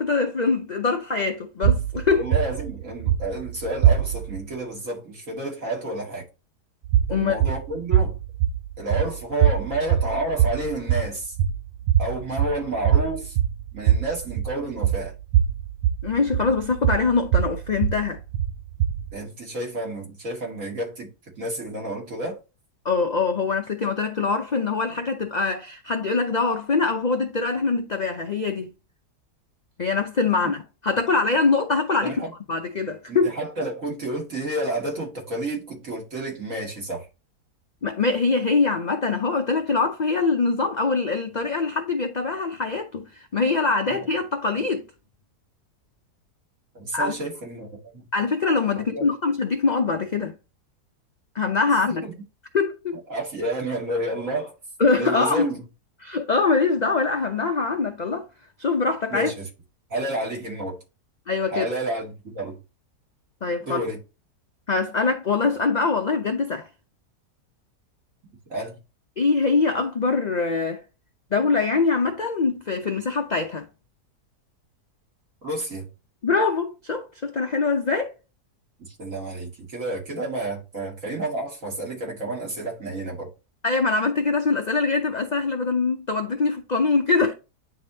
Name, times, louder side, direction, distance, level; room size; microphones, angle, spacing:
voice 1, 0.0-2.3 7.1-7.4 16.0-18.2 22.8-28.7 29.8-32.1 32.5-33.3 37.8-44.8 46.9-47.1 48.1-50.3 51.3-52.0 52.5-53.0 54.8-55.5 56.0-58.3 58.6-59.3 61.3-61.7 63.4-63.8 64.7-66.7 69.2-70.8 71.3-73.7 76.2-78.1 83.6-87.3, left 4 dB, 70° left, 0.4 m, -23 dB
sound 1, 1.6-4.4 6.8-19.2, right 10 dB, 70° right, 0.8 m, -23 dB
voice 2, 2.1-6.2 7.1-8.2 8.8-11.3 12.0-13.4 13.7-15.1 19.1-21.1 21.4-22.4 32.0-32.3 33.1-37.1 43.9-44.1 46.7-47.7 47.9-48.1 48.8-49.1 52.0-52.1 53.1-54.5 55.0-55.6 59.1-59.5 59.9-60.8 61.5-62.6 63.7-64.0 68.5-68.8 75.4-75.9 78.8-83.3, right 2 dB, 50° right, 2.7 m, -30 dB
9.9 x 3.5 x 2.8 m
omnidirectional pair, 1.7 m